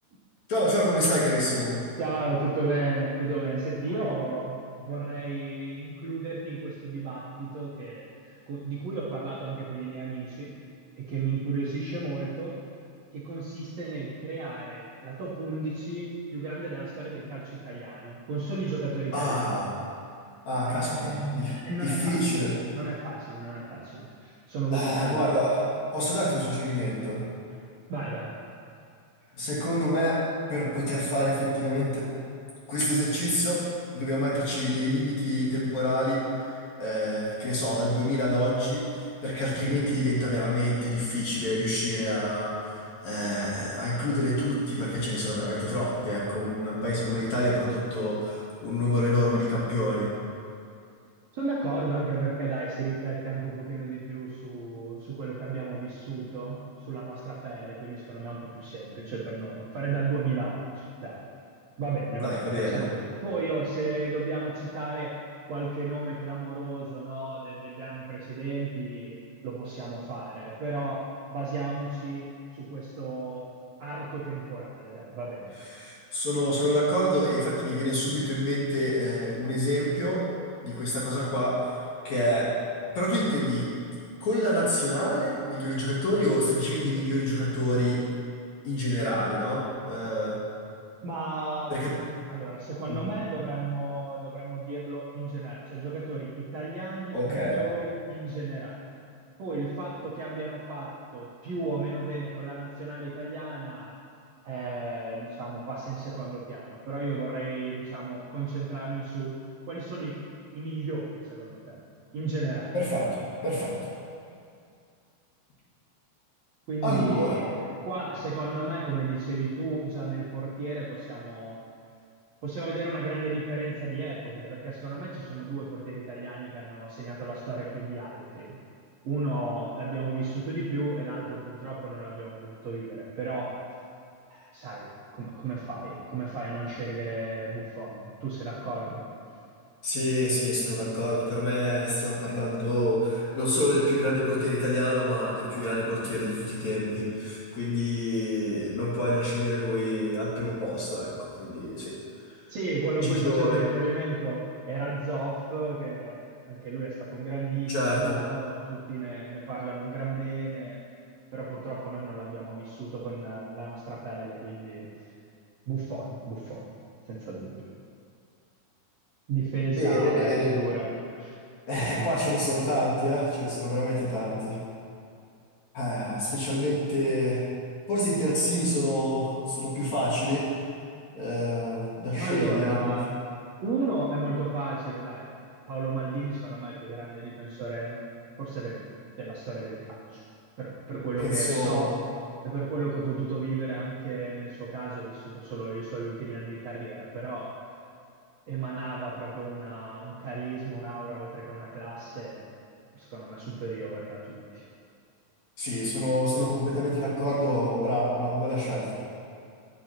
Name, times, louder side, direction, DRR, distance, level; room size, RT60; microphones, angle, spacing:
voice 1, 0.5-1.8 19.1-19.7 20.5-21.5 21.8-22.5 24.7-25.6 25.9-27.2 29.4-30.2 30.5-32.1 32.7-33.7 33.9-50.1 62.2-62.8 75.7-80.2 80.6-81.7 82.0-82.5 82.9-83.7 84.2-88.0 88.6-90.4 91.7-91.9 92.9-93.0 97.1-97.6 112.7-113.7 116.8-117.4 139.8-151.9 153.0-153.6 157.7-158.2 169.7-170.5 171.7-174.6 175.7-177.4 177.9-180.5 181.1-183.0 191.2-191.9 205.6-208.9, equal, 55° left, -7 dB, 2.8 m, -27 dB
voice 2, 2.0-10.5 10.9-12.5 13.1-19.6 20.7-22.4 22.7-25.2 27.9-28.3 51.3-61.2 61.8-65.1 65.5-69.2 69.4-71.0 71.3-73.4 73.8-75.6 91.0-91.7 92.3-98.8 99.4-103.9 104.4-109.4 109.7-110.2 110.5-111.8 112.1-112.7 116.7-121.6 122.4-128.6 129.0-133.5 134.3-139.0 152.5-160.8 161.3-164.8 165.7-166.6 167.0-167.7 169.3-171.3 171.8-172.3 182.2-183.1 183.6-185.3 185.7-188.0 188.4-188.8 189.2-190.2 190.6-192.0 192.4-197.5 198.5-202.4 202.9-204.6, right 3 dB, 70° right, -7 dB, 1.6 m, -33 dB
10.5 x 9.2 x 2.9 m, 2.4 s
omnidirectional pair, 4.2 m